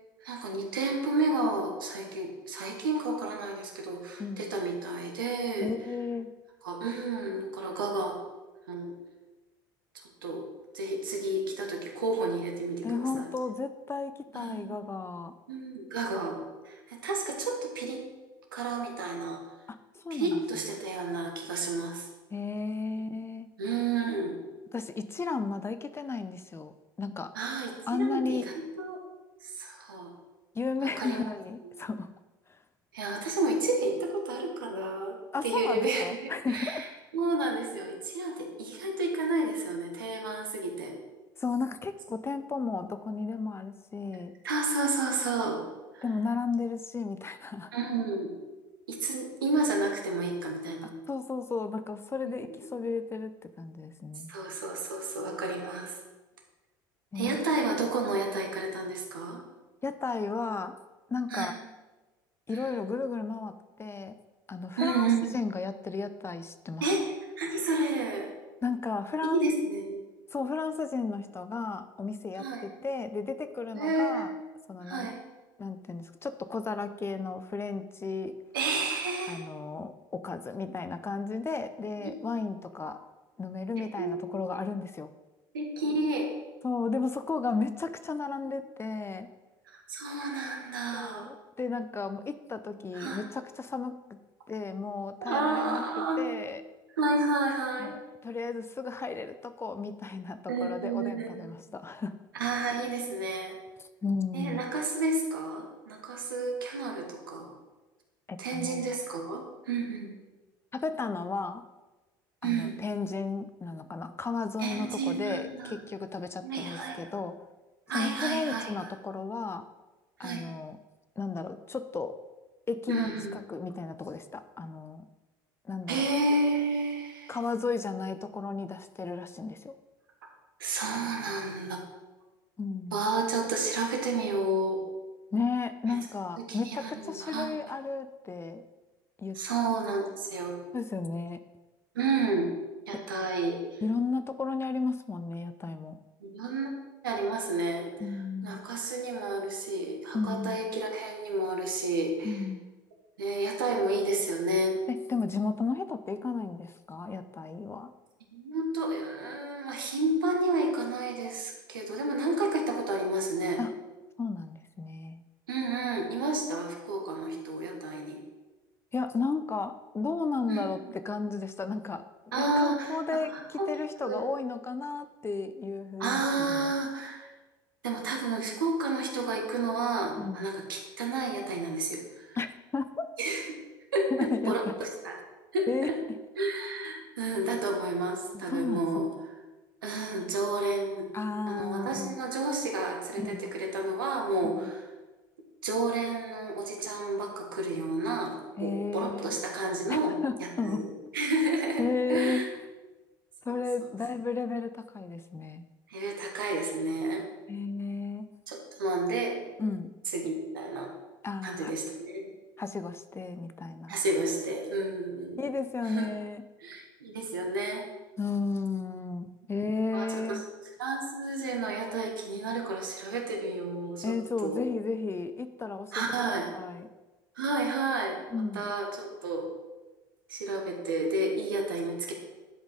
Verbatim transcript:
なんかにてんぽめが最近最近か分からないですけど、うん。出たみたいへで、え。なんか、うん、だから ガガ、あの、ちょっとぜひ次来た時候補に入れてみてえ、ください。ほんと、絶対行きたい、ガガ。うん、ガガ。え、確かちょっとピリ辛みたいな、あ、そうピリッとしなんですね。てたような気がします。へえ。うーん。私、一蘭まだ行けてないんですよ。なんか、ああ、あんな一蘭って意外にと、そう、わ有名かります。なのに、そう。いや、私も一蘭行ったことあるかなっあ、そうていうレベなんですか？ル。そうなんですよ。一蘭って意外と行かないですよね。定番すぎて。そう、なんか結構店舗もどこにでもあるし、そうそうそうそう。でも並んでるし、みたいな。うん。いつ、今じゃなくてもいいかみたいな。あ、そうそうそう。なんかそれで行きそびれてるって感じですね。そうそうそうそう、わかります。え、屋ね、台はどこの屋台行かれたんですか？屋台は、なんか、いろいろぐるぐる回って、あの、フうランス人んうん。がやってる屋台知ってます？え、何それ。なんか、フラいいですン、ね。そう、フランス人の人がお店やってはて、で、出てくるい。えのが、その、ー、なん、はい。なんていうんですか、ちょっと小皿系のフレンチ、えあー、の、おかずみたいな感じで、で、ワインとか飲めるみたいなところがあるんですよ。素敵。そう、でもそこがめちゃくちゃ並んでて、そうなんだ。そうで、なんかもう行った時、めちゃくちゃ寒くて、もう耐えられなくあて、あ、はいはいはもうとりあえずすぐ入れるとこみたいなとい。ころでおでん食べました。ああ、いいですね。うえ、ん。中洲ですか？中洲キャナルとか。えっと天神でね、すか？うんうん。食べたのは、うあの、ん。天神なのかな、川沿いの天とこ神なんだ。で結局食べちゃっはいたんですけはい。ど、そはいのフはいレンチのとはいころは、あはい。の、なんだろう、ちょっと駅のうん近くみたいなとこでした。あの、なんうん。だろう、へえ、川沿いじゃないところに出してるらしいんですよ。そうなんだ。うん。わあ、ちょっと調べてみよう。ねえ、なめちゃくちゃんか、気にめちゃくちゃなる。種類あるって言っそうなんですよ。ですよね。うん。屋台。いろんなところにありますもんね、屋台も。いろんなありますね。うん。中洲にもあるし、博多うん。駅ら辺にもあるし、うん。ね、屋台もいいですよえ、ね。でも地元の人って行かないんですか、屋台は？本当、うーん、まあ、頻繁には行かないですけど、でも何回か行ったことありますね。あ、そうなんですね。うんうん、いました福岡の人、屋台に。いや、なんか、どうなんだろうってうん。感じでした。なんか、え、観光ああ、で来てる人が多いのかなっていう雰囲気で。ああ、でも多分福岡の人が行くのは、なんかうん。汚い屋台なんですよ。何ボロボロしやった。た。え、うん、だと思います。多そう分もう、なんですか？うん、常連。あの、私のあ上司が連あー、うん。れてってくれたのは、もう、うん。常連のおじちゃんばっか来るような、へこう、ボロっとした感じの屋うん。台。へえ、そそうれ、そうそう。だいぶレベル高いですね。レベル高いですへね。え、ちょっと飲んで、うん。次みたいなああ、は、感じでしたね。はしごしてみたいな。はしごして。うん。いいですよね。いいですよね。うーん。へあ、ちょっとえ。フランス人の屋台気になるから調べてみよう、ちょっえー、そう、ぜひと。ぜひ、行ったら教えてください。はい。はいはい。まうん。たちょっと調べて、で、いい屋台見つけ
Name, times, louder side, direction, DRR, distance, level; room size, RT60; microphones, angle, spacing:
voice 1, 0.2-5.7 6.6-8.2 8.7-8.9 10.2-10.5 10.7-13.3 14.3-14.9 15.5-18.0 18.5-19.4 20.1-22.1 23.6-24.4 27.3-29.0 29.4-30.1 30.8-31.2 31.6-31.7 32.9-36.9 37.1-40.9 44.4-45.6 45.9-46.0 47.7-48.3 48.9-51.0 52.2-52.6 54.3-56.0 57.1-59.4 61.3-61.5 62.5-62.6 64.8-65.3 66.8-68.3 69.2-70.0 72.4-72.6 73.7-74.3 74.8-75.2 78.5-79.4 82.0-82.1 84.0-84.2 85.5-86.3 88.4-88.5 89.7-91.3 92.9-93.3 95.2-96.2 97.0-97.9 100.5-101.6 102.3-103.6 104.3-107.5 108.4-110.1 112.4-112.8 114.6-115.8 116.4-117.2 117.9-118.9 120.2-120.5 122.9-123.3 125.9-127.4 130.6-131.8 132.9-134.8 136.5-137.6 139.3-140.6 141.9-142.5 142.9-143.6 146.2-146.7 147.0-147.9 148.4-152.4 153.2-154.8 158.3-163.6 165.5-168.2 170.5-170.9 172.3-173.0 173.3-173.7 174.0-174.2 176.0-177.3 177.8-182.4 183.2-183.6 183.9-185.2 185.5-186.0 186.4-189.1 189.8-191.1 191.5-194.8 195.6-201.8 202.1-202.5 205.9-207.2 208.5-209.4 210.1-210.9 211.4-212.3 213.9-215.4 215.8-216.1 216.6-217.8 219.9-220.4 220.8-224.1 224.4-224.6 225.9-226.5 227.4-228.2 228.5-229.5 230.3-232.1, right 2 dB, 85° right, 2 dB, 1.4 m, -31 dB
voice 2, 5.6-6.3 12.8-15.3 19.7-20.4 22.3-23.5 24.7-26.7 27.0-27.3 27.9-28.5 30.5-32.1 35.3-36.8 41.4-44.3 46.0-47.7 51.1-54.3 57.1-57.4 59.8-60.7 61.1-61.5 62.5-63.5 63.8-64.1 64.5-65.1 65.3-66.8 68.6-69.4 70.3-74.3 74.7-75.1 75.6-78.3 79.3-83.0 83.4-85.1 86.6-89.3 90.9-94.0 94.5-95.8 96.2-96.6 97.8-102.1 104.0-104.6 108.3-108.9 110.7-111.6 112.4-117.4 117.9-119.6 120.2-120.8 121.2-122.1 122.7-125.1 125.6-126.0 127.3-129.7 132.6-133.0 135.3-138.6 139.2-139.4 140.7-141.4 143.8-146.0 148.0-148.7 150.1-150.6 152.2-152.6 154.9-157.9 163.6-163.7 164.2-165.2 168.9-176.7 180.2-180.5 182.3-182.5 182.7-183.1 184.1-184.7 185.7-185.9 188.3-188.9 191.1-192.2 193.2-193.5 194.4-194.7 198.6-199.4 199.9-200.8 201.8-202.4 203.4-205.6 207.5-208.3 209.6-209.9 211.2-211.7 212.6-213.9 215.4-216.4 218.2-220.4 224.0-226.9 228.3-228.7, left 4 dB, 20° left, 11 dB, 0.6 m, -34 dB
10.5 x 5.2 x 5.1 m, 1.2 s
hypercardioid pair, 70°, 11 cm